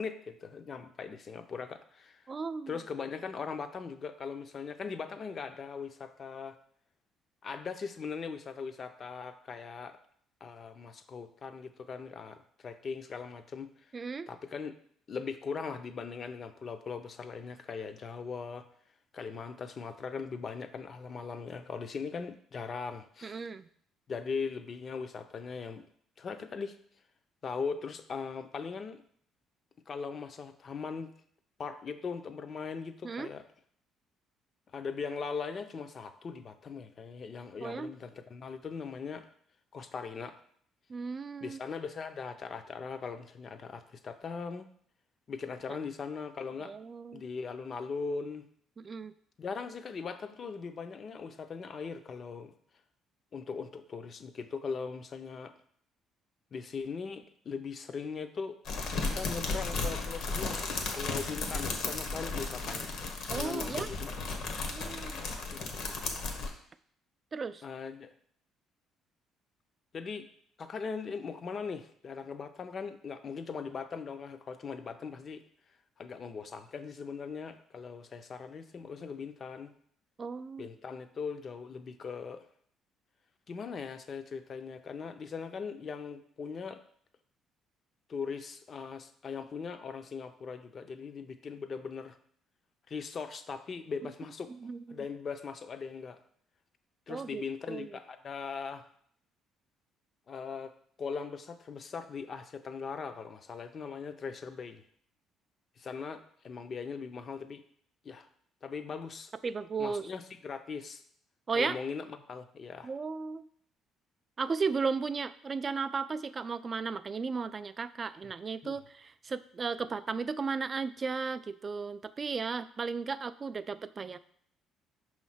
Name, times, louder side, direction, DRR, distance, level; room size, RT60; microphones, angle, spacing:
voice 1, 0.0-2.2 2.7-6.6 7.4-10.0 10.4-13.7 14.3-14.7 15.1-18.6 19.1-23.5 24.1-25.9 26.2-26.8 27.4-29.0 29.9-31.1 31.6-33.4 34.7-39.3 39.7-40.4 41.4-44.7 45.3-46.7 47.1-48.5 49.4-52.5 53.3-55.5 56.5-58.6 58.9-62.9 63.3-64.1 65.5-65.8 67.6-68.1 69.9-70.3 70.6-75.4 76.0-79.7 80.6-82.5 83.5-86.8 88.1-92.2 92.9-94.5 94.9-96.2 97.1-98.8 100.3-100.7 101.0-104.8 105.8-107.6 108.0-108.2 108.6-109.3 109.8-111.0 111.5-112.9 118.6-118.8, left 5 dB, 40° left, 9 dB, 0.5 m, -40 dB
voice 2, 2.3-2.7 13.9-14.3 23.2-23.7 33.0-33.3 37.6-37.9 40.9-41.6 46.6-47.2 48.8-49.1 63.3-63.9 64.7-65.2 67.3-67.6 80.2-80.7 94.6-95.0 97.1-98.0 109.4-110.1 111.5-111.8 112.8-113.5 114.4-124.2, right 5 dB, 35° right, 14 dB, 0.3 m, -35 dB
sound 1, 58.6-66.5, left 3 dB, 70° left, 1.1 m, -35 dB
5.6 x 3.1 x 5.6 m, 0.62 s
cardioid pair, 105°, 0 cm